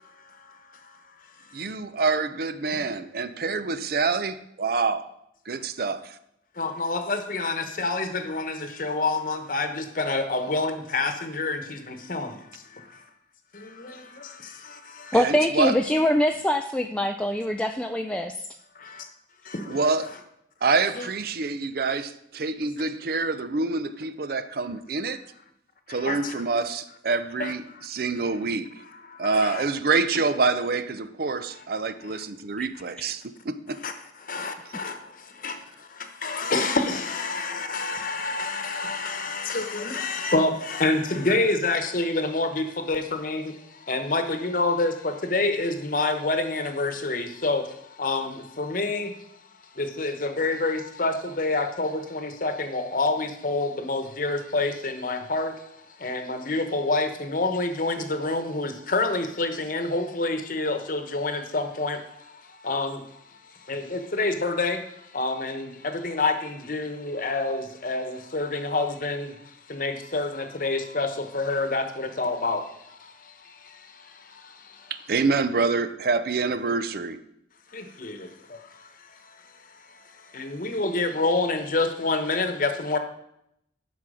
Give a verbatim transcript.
You are a good man. And paired with Sally, wow, good stuff. No, no, let's be honest. Sally's been running the show all month. I've just been a, a willing passenger, and she's been killing it. Well, and thank what, you. But you were missed last week, Michael. You were definitely missed. Well, I appreciate you guys taking good care of the room and the people that come in it to learn from us every single week. Uh, it was a great show, by the way, because, of course, I like to listen to the replays. Well, and today is actually even a more beautiful day for me. And, Michael, you know this, but today is my wedding anniversary. So, um, for me, this is a very, very special day. October twenty-second will always hold the most dearest place in my heart. And my beautiful wife, who normally joins the room, who is currently sleeping in, hopefully she'll, she'll join at some point. Um, and it's today's her day, um, and everything I can do as, as a serving husband to make certain that today is special for her, that's what it's all about. Amen, brother. Happy anniversary. Thank you. And we will get rolling in just one minute. We've got some more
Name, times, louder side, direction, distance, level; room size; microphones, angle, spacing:
voice 1, 1.5-5.1 5.5-6.2 15.1-15.8 19.7-20.1 20.6-25.2 25.9-28.7 29.2-33.8 74.9-77.2, right 4 dB, 55° right, 0.5 m, -26 dB
voice 2, 6.6-12.3 19.7-19.8 20.9-21.1 26.1-26.3 27.4-27.5 29.2-29.6 33.8-33.9 34.3-34.9 35.4-35.5 36.2-43.5 43.9-47.6 48.0-49.1 49.8-55.5 56.0-62.0 62.6-63.0 63.7-64.8 65.1-69.3 69.7-72.6 77.7-78.1 80.4-83.0, left 3 dB, 50° left, 1.0 m, -27 dB
voice 3, 15.1-18.3, equal, 5° left, 0.3 m, -23 dB
11.5 x 5.9 x 4.9 m
head